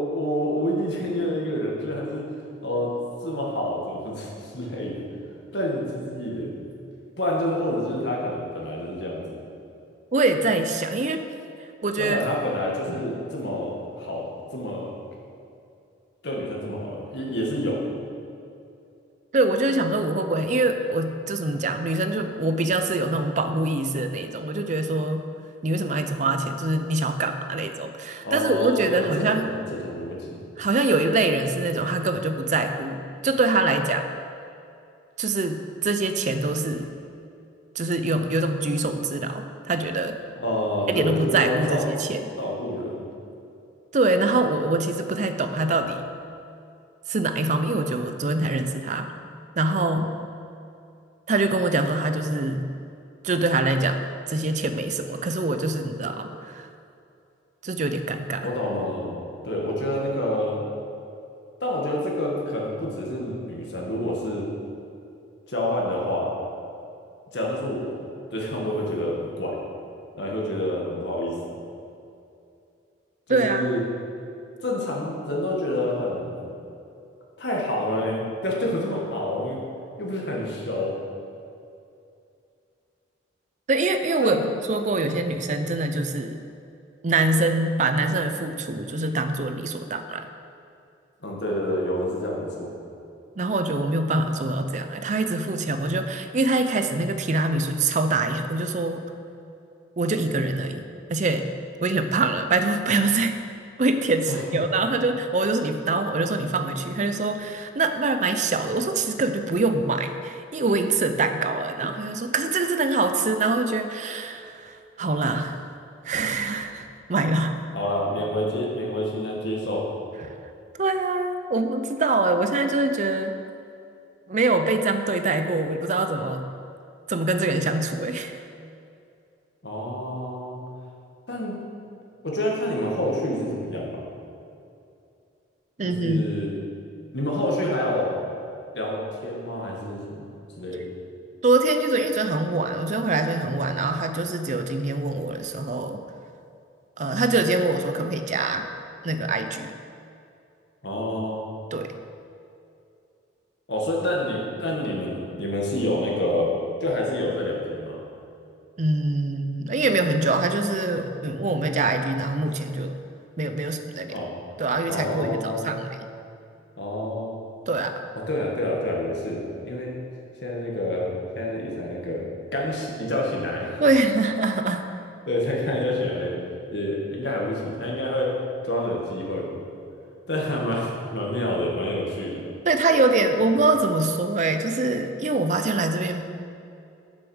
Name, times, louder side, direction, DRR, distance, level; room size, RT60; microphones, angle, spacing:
voice 1, 0.0-2.9 3.2-5.0 5.5-6.5 7.2-9.4 12.0-14.9 16.2-17.8 28.2-30.4 40.4-41.8 42.4-43.0 58.4-60.6 61.6-64.5 65.5-66.3 67.3-68.0 68.3-69.6 70.2-71.4 73.3-73.8 74.6-76.5 77.4-79.6 80.0-80.9 84.2-84.5 91.2-92.7 104.2-104.4 117.7-119.8 129.6-130.6 131.3-131.5 132.2-134.0 135.8-136.5 137.1-138.2 138.7-140.0 140.6-140.8 150.8-151.4 153.7-156.5 156.8-158.0 164.1-164.3 164.9-165.8 166.8-167.4 168.2-170.0 170.4-173.8 175.3-176.4 176.7-178.3 178.6-179.6 180.3-182.4 182.8-183.0, left 1 dB, 70° left, -2 dB, 1.7 m, -28 dB
voice 2, 10.1-11.2 11.8-12.2 12.9-13.0 19.3-25.3 25.6-29.5 30.6-34.1 35.2-36.9 37.8-40.2 40.9-42.3 43.9-46.0 47.1-49.1 49.6-50.1 51.3-52.7 53.2-54.0 54.3-56.7 57.6-58.5 73.3-73.6 83.7-84.4 84.7-86.4 87.0-90.3 93.4-99.0 100.0-100.8 101.1-101.5 101.8-103.4 103.8-115.5 116.0-117.6 120.8-123.3 124.3-126.5 127.1-128.4 135.8-136.3 141.4-146.0 147.0-148.7 149.0-149.7 151.7-151.9 158.8-163.0 163.4-164.1 164.6-165.8 167.7-168.0 173.8-174.8 182.7-186.2, right 2 dB, 40° right, 8 dB, 0.5 m, -24 dB
7.0 x 6.3 x 6.4 m, 2.6 s
head